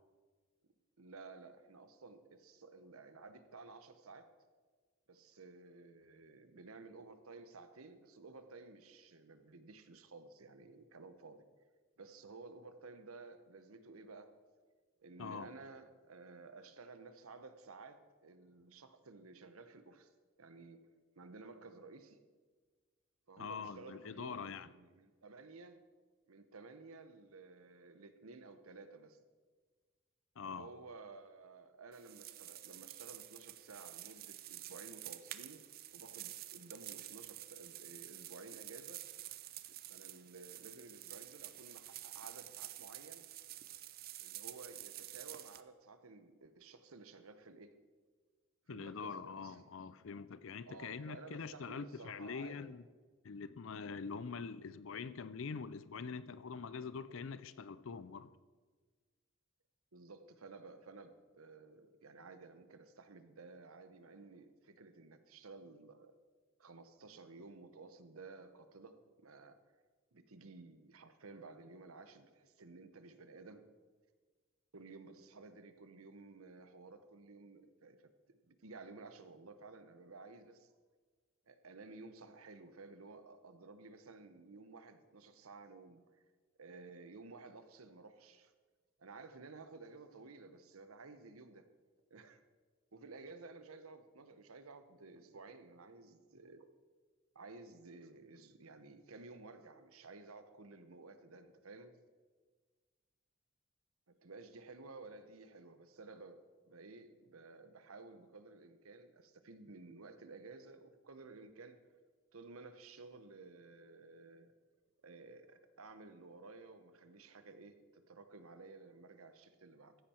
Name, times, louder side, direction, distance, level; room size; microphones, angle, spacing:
voice 1, 1.0-4.3 5.1-11.4 12.0-14.3 15.0-20.1 20.4-20.8 21.2-22.2 23.3-25.9 26.3-29.2 30.4-35.6 35.9-39.1 39.9-43.3 44.2-47.7 48.7-49.6 50.7-52.7 54.0-54.4 59.9-66.1 66.6-69.6 70.1-73.7 74.7-80.7 81.5-86.2 86.6-88.5 89.0-91.7 92.1-92.4 92.9-96.7 97.3-102.0 104.1-106.4 106.7-111.8 112.3-114.5 115.0-120.0, right 3 dB, 85° right, 1.0 m, -54 dB
voice 2, 23.4-24.7 30.4-30.7 48.7-52.8 53.2-58.3, left 5 dB, 65° left, 0.5 m, -44 dB
sound 1, 31.9-45.6, right 14 dB, 45° right, 0.5 m, -50 dB
14.5 x 10.0 x 4.4 m
head